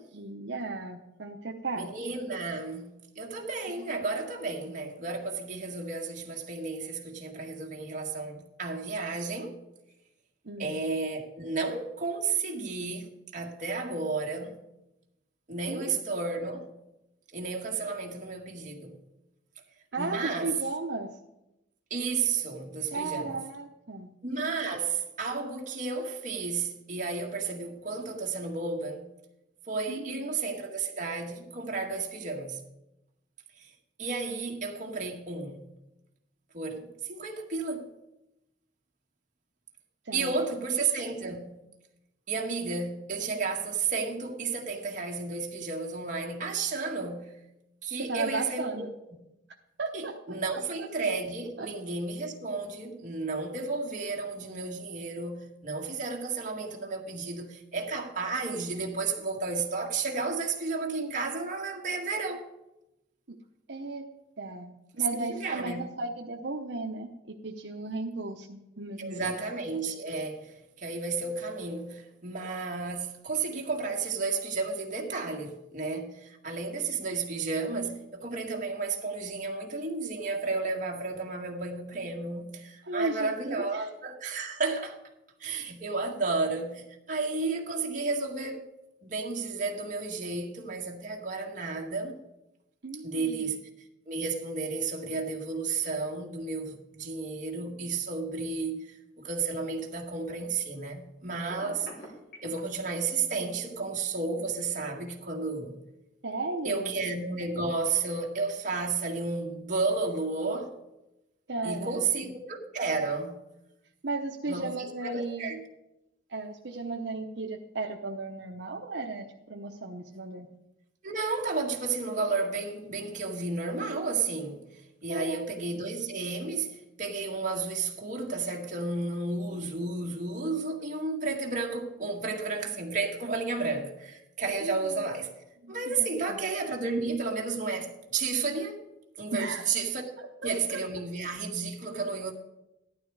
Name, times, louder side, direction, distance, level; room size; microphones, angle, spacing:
voice 1, 0.0-1.9 10.4-10.8 15.7-16.0 19.9-21.2 22.9-24.1 29.9-30.2 40.0-40.3 47.9-48.9 49.8-50.4 50.8-50.9 51.6-51.7 63.3-63.4 63.7-64.1 64.4-69.4 82.9-83.9 92.8-93.5 106.2-107.0 111.5-112.3 114.0-115.5 116.3-120.5 125.1-125.5 125.7-125.8 134.6-134.8 135.6-136.4 139.3-139.7 140.2-140.8, right 2 dB, 65° right, 0.9 m, -35 dB
voice 2, 1.8-9.6 10.6-14.6 15.5-16.7 17.3-19.0 20.0-20.5 21.9-23.4 24.2-29.1 29.7-32.6 33.6-33.7 34.0-35.6 36.5-37.9 40.1-41.6 42.3-47.3 47.8-48.9 49.9-62.5 65.0-65.8 69.0-85.0 85.4-88.6 89.0-92.2 93.0-93.6 94.1-101.9 102.4-105.8 106.6-110.7 111.6-113.4 114.5-115.6 121.0-135.3 135.7-138.8 139.2-140.1 140.4-142.3, right 4 dB, 45° right, 1.9 m, -32 dB
Telephone, 101.5-102.6, equal, 50° left, 4.0 m, -42 dB
15.0 x 11.5 x 4.8 m
head